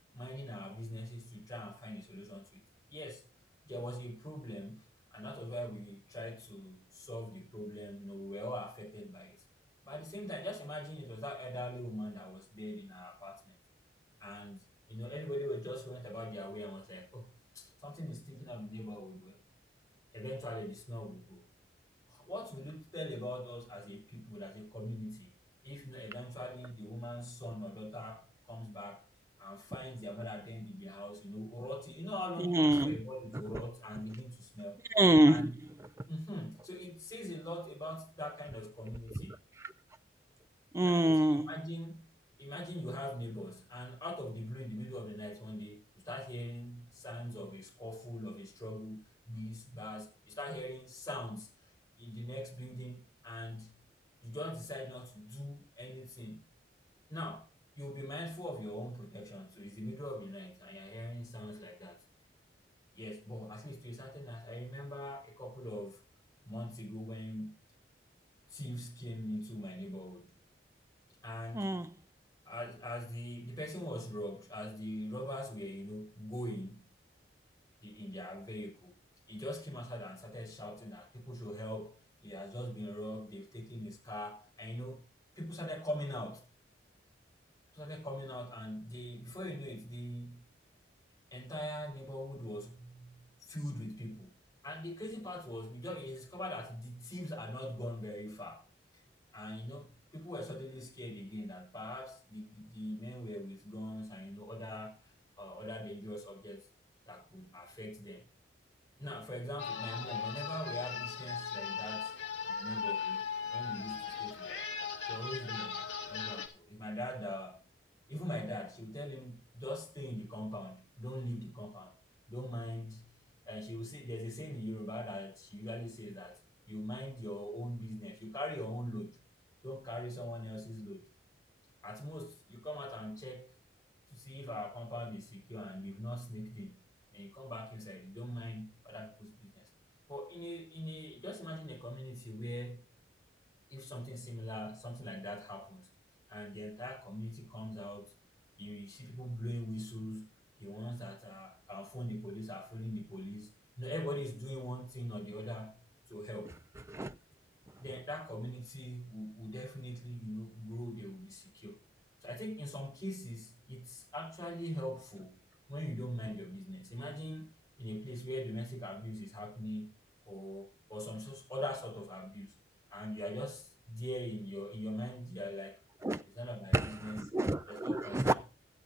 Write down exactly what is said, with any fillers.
minding our businesses to try and find a solution to it. Yes, there was a problem, and that was why we tried to solve the problem. You know, we were all affected by it. But at the same time, just imagine it was that elderly woman that was dead in her apartment, and you know everybody was just went about their way and was like, "Oh, something is stinking out the neighborhood." Well, eventually the smell will go. What will it tell about us as a people, as a community, if you know, eventually the woman's son or daughter comes back and finds their mother dead in the house, you know, rotting. You know how long it takes for a Mm. body to rot and begin to smell? Mm. And mhm, so it says a lot about that kind of community. Right? Mm. Imagine imagine you have neighbors and out of the blue in the middle of the night one day you start hearing signs of a scuffle, of a struggle, this, bars, you start hearing sounds in the next building and you just decide not to do anything. Now you'll be mindful of your own protection. So it's the middle of the night and you're hearing sounds like that. Yes, but at least to a certain extent, I remember a couple of months ago when thieves came into my neighborhood and Mm. as as the the person was robbed, as the robbers were you know going in, in their vehicle, he just came outside and started shouting that people should help. He has just been robbed. They've taken his car, and you know people started coming out, started coming out, and the before you know it, the entire neighborhood was filled with people. And the crazy part was we just we discovered that the thieves had not gone very far. And you know, people were suddenly scared again that perhaps the, the, the men were with guns and you know other uh, other dangerous objects that could affect them. Now, for example, my mom, whenever we have incidents like that in the neighborhood, when we used to stay together, she always be like, "Omo, if my dad, uh, even my dad, she would tell him, just stay in the compound, don't leave the compound, don't mind." And she will say, there's a saying in Yoruba that she usually says that you mind your own business, you carry your own load, don't carry someone else's load. At most, you come out and check to see if our compound is secure and we've not sneaked in. Then you come back inside, you don't mind other people's business. But in a in a just imagine a community where if something similar, something like that happens, and the entire community comes out, you, you see people blowing whistles, the ones that are, can phone the police are phoning the police. You know, everybody is doing one thing or the other to help. Then that community will, will definitely, you know, grow, they will be secure. So I think in some cases, it's actually helpful when you don't mind your business. Imagine in a place where domestic abuse is happening or or some sort other sort of abuse, and you are just there in your in your mind, you are like, it's none of my business. There's no concern.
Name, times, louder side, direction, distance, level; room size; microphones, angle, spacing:
voice 1, 0.1-2.6 2.9-3.2 3.7-4.8 5.1-9.4 9.8-13.6 14.2-19.4 20.1-21.5 22.1-25.4 25.6-29.1 29.4-34.8 35.3-35.6 36.1-39.4 40.8-42.1 42.4-51.7 52.0-53.8 54.2-56.4 57.1-57.5 57.8-62.0 62.9-66.0 66.4-67.6 68.5-70.4 71.2-71.8 72.5-76.9 77.8-79.0 79.3-85.0 85.4-86.5 87.7-90.4 91.3-94.4 94.6-98.6 98.9-99.0 99.3-106.7 107.1-108.3 109.0-112.1 112.5-113.2 113.5-114.7 115.0-117.6 118.1-122.0 122.3-126.4 126.7-129.2 129.6-131.1 131.8-133.5 134.1-136.9 137.1-139.7 140.1-142.9 143.7-145.9 146.3-148.1 148.6-150.3 150.6-153.5 153.8-155.8 156.1-156.6 157.8-161.8 162.2-165.4 165.7-167.5 167.8-169.9 170.3-172.5 172.9-175.8 176.4-177.3 177.7-178.3, equal, 20° left, 4.1 m, -42 dB
voice 2, 32.4-33.0 34.9-35.5 36.0-36.1 39.1-39.7 40.7-41.5 71.5-71.9 156.9-157.1 176.0-176.2 176.7-178.3, right 1 dB, 15° right, 0.5 m, -28 dB
sound 1, 109.6-116.5, left 6 dB, 85° left, 2.0 m, -38 dB
17.0 x 12.0 x 2.5 m
head